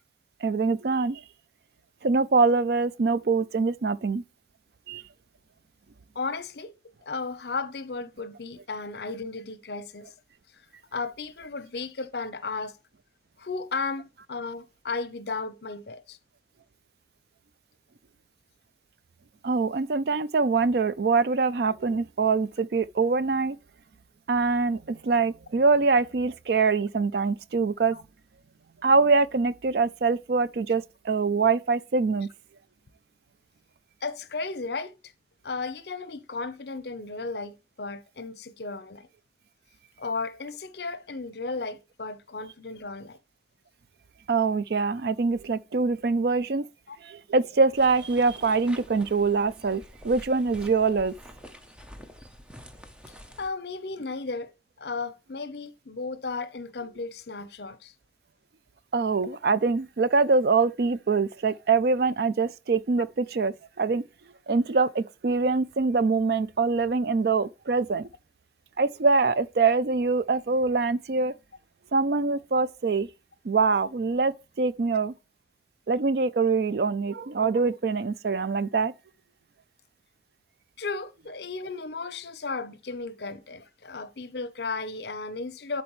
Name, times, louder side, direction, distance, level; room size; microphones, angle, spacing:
voice 1, 0.4-1.2 2.0-4.2 4.9-5.0 19.4-23.6 24.3-28.0 28.8-32.3 44.3-46.6 47.0-51.1 58.9-64.0 64.5-68.1 68.8-71.3 71.9-73.1 73.4-75.1 75.9-78.9, right 4 dB, 60° right, 0.4 m, -24 dB
voice 2, 6.1-6.7 7.1-10.1 10.9-12.8 13.4-16.2 27.9-28.0 34.0-34.9 35.4-39.1 40.0-43.2 46.9-47.0 53.4-54.5 54.8-57.9 80.8-85.8, left 3 dB, 65° left, 0.8 m, -34 dB
sound 1, 47.7-53.5, equal, 5° right, 0.8 m, -47 dB
11.0 x 4.2 x 3.1 m
head